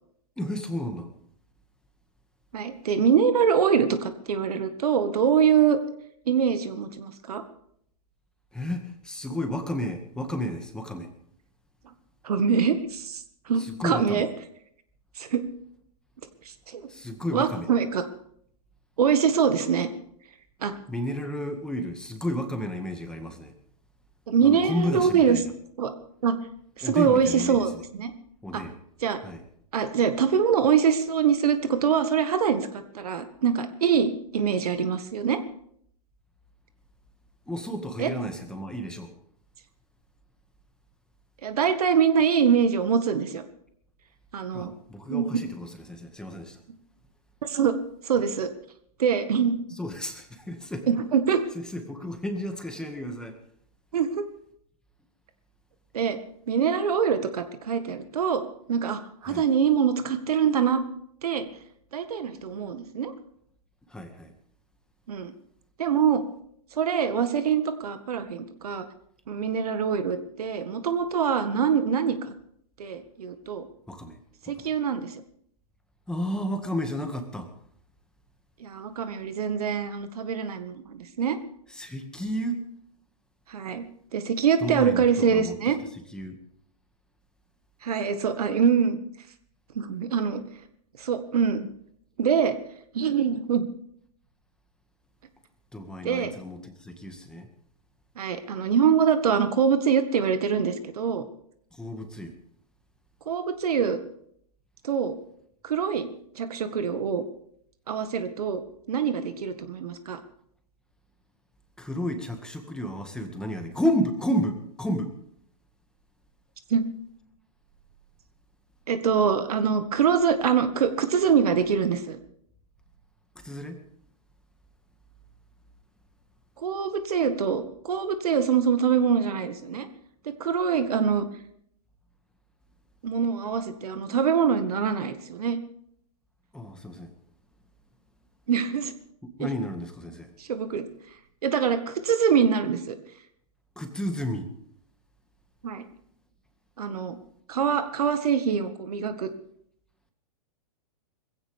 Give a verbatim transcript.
え、そうなんだ。はい。で、ミネラルオイルとかって言われると、どういうイメージを持ちますか？え、すごい、わかめ、わかめです、わかめ。亀すっごいわかめ。亀すっごいわかわめ。かめか。美味しそうですね。あ、ミネラルオイル、すっごいわかめなイメージがありますね。あの、ミネ昆布だラルオイルしみたいな。は、あ、すごい美おでんみたいな味しそうイメージですね。ですね。あ、おでん。じゃあ、はい。あ、じゃあ食べ物を美味しそうにするってことは、それ肌に使ったら、なんかいいイメージありますよね。もうそうとは限らないでえすけど、まあいいでしょう。いや、大体みんないいイメージを持つんですよ。あの、あ、僕がおかしいってことですね、先生。すいませんでした。そう、そうです。で、そうです。先生、先生、僕を返事扱いしないでください。で、ミネラルオイルとかって書いてあると、なんか、あ、はい。肌にいいもの使ってるんだなって、大体の人思うんですね。はいはい。うん。でも、それ、ワセリンとかパラフィンとか、ミネラルオイルって、もともとは何、何かっていうと、わかめ、わ石かめ。油なんですよ。ああ、わかめじゃなかった。いや、ワカメより全然、あの、食べれないものなんですね。石油。はい。で、石油ってドバイのアルカリ性人から持ってきたですね。石油。はい、そう、あ、うん。あの、そう、うん。で、ドバイのあいつがで、持ってきた石油っすね。はい、あの、日本語だと、あの、鉱物油って言われてるんですけど、鉱物油。鉱物油と黒い着色料を合わせると何ができると思いますか？黒い着色料を合わせると何ができる？昆布、昆布、昆布。うん。えっと、あの、黒ず、あの、く、靴墨みができるんです。靴ずれ。鉱物油と、鉱物油はそもそも食べ物じゃないですよね。で、黒い、あの、ものを合わせて、あの、食べ物にならないですよね。ああ、すいません。いや、何になるんですか、先生。しょぼくれ。いや、だから、靴墨みになるんです。靴ずみ。はい。あの、革、革製品をこう磨く。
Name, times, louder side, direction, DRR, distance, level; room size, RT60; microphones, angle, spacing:
voice 1, 0.4-1.1 8.5-11.1 13.6-14.2 16.9-17.7 20.9-23.5 24.4-25.4 26.8-27.6 28.4-28.8 29.2-29.4 37.5-39.1 44.5-46.6 49.8-50.9 51.6-53.4 59.3-59.4 63.9-64.3 73.9-74.2 74.5-74.7 76.1-77.5 81.7-82.7 84.6-85.6 86.1-86.4 95.7-97.5 101.7-102.4 111.8-115.1 123.4-123.8 136.5-137.1 139.2-140.3 143.8-144.5, equal, 5° left, 5 dB, 1.9 m, -32 dB
voice 2, 2.5-5.8 6.3-7.4 12.2-14.3 15.2-15.4 16.5-16.8 17.3-18.1 19.0-19.9 20.6-20.7 24.3-25.4 25.8-25.9 26.2-26.4 26.8-28.1 28.5-28.6 29.0-29.2 29.7-35.4 38.0-38.1 41.4-43.4 44.3-44.7 45.1-45.3 47.4-47.8 48.1-48.5 49.0-49.6 50.9-51.4 53.9-54.2 55.9-56.2 56.5-58.4 58.7-60.8 61.2-61.4 61.9-63.1 65.1-65.3 65.8-66.2 66.7-68.9 69.3-72.3 72.8-73.7 74.5-75.2 78.6-81.4 83.5-83.9 84.1-85.8 87.8-89.0 89.8-90.4 91.0-91.7 92.2-92.6 92.9-93.7 96.0-96.3 98.2-101.2 103.3-104.0 104.8-105.2 105.6-106.1 106.4-107.2 107.9-108.6 108.9-110.2 116.7-116.8 118.9-122.2 126.6-129.9 130.3-131.3 133.0-135.6 138.5-138.9 139.4-139.5 140.4-140.9 141.4-143.0 145.6-145.8 146.8-147.2 147.5-149.3, right 7 dB, 70° right, 9 dB, 1.8 m, -24 dB
21.0 x 16.0 x 3.6 m, 0.67 s
hypercardioid pair, 120°, 20 cm